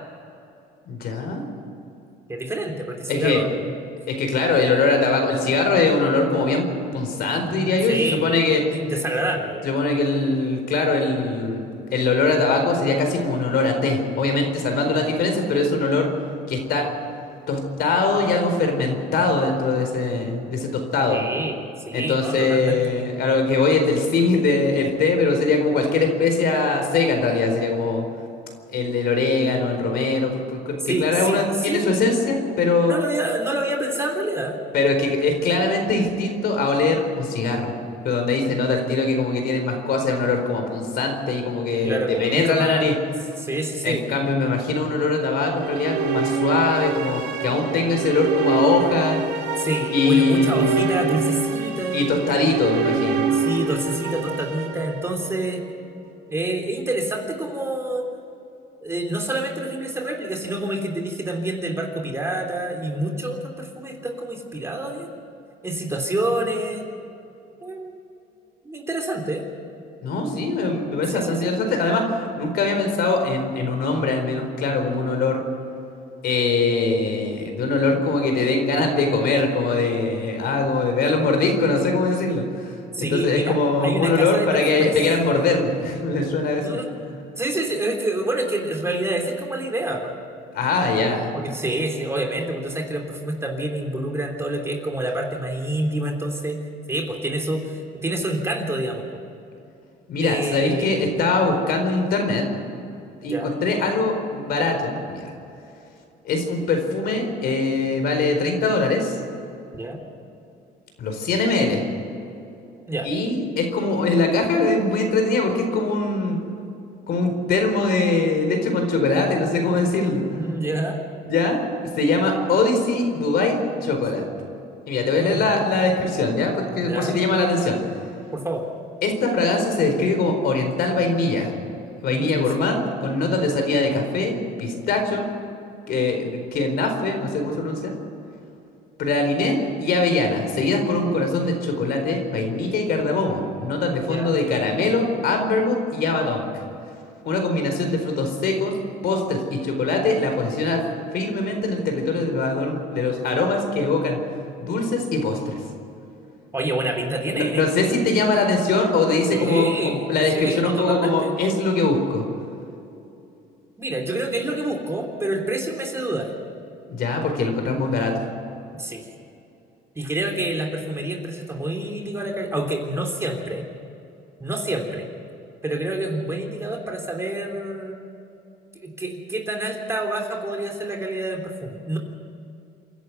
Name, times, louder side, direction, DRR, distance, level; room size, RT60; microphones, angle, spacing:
voice 1, 0.8-1.4 3.1-3.4 4.1-6.7 6.9-8.6 9.6-11.6 11.9-16.1 16.5-16.9 17.5-21.2 21.9-28.0 28.7-33.0 34.7-37.7 38.0-43.0 43.8-49.2 49.9-50.8 51.9-53.2 70.0-75.4 76.2-87.1 90.5-91.3 100.1-102.5 103.2-105.3 106.2-109.1 111.0-111.8 113.0-116.4 117.1-120.4 121.3-121.6 122.0-124.2 124.9-127.8 129.0-131.5 132.0-134.3 134.6-135.3 135.9-137.9 139.0-146.5 147.2-148.7 149.0-150.8 151.1-154.2 154.6-155.6 157.3-162.2 166.9-168.2, left 3 dB, 65° left, 5 dB, 4.5 m, -22 dB
voice 2, 2.3-3.8 7.4-8.3 8.6-9.7 21.1-22.8 30.8-31.9 32.8-34.6 41.8-42.9 43.4-44.0 49.6-52.2 53.3-55.6 56.3-58.1 58.8-65.3 65.6-66.9 67.6-67.9 68.6-69.4 71.1-71.5 82.9-84.9 86.6-86.9 87.4-90.1 91.3-96.6 96.9-99.0 100.2-101.1 103.3-103.5 109.7-110.0 112.9-113.1 119.9-121.0 125.2-125.5 126.8-127.1 128.3-128.7 132.1-132.3 144.0-144.4 156.5-157.6 159.3-161.3 163.8-166.3 168.8-169.1 170.0-173.6 174.4-175.1 175.6-178.0 178.8-182.0, right 1 dB, 15° right, 2 dB, 3.3 m, -27 dB
sound 1, 45.3-55.6, right 5 dB, 85° right, 2.8 m, -25 dB
28.0 x 11.5 x 9.3 m, 2.7 s
cardioid pair, 110°, 17 cm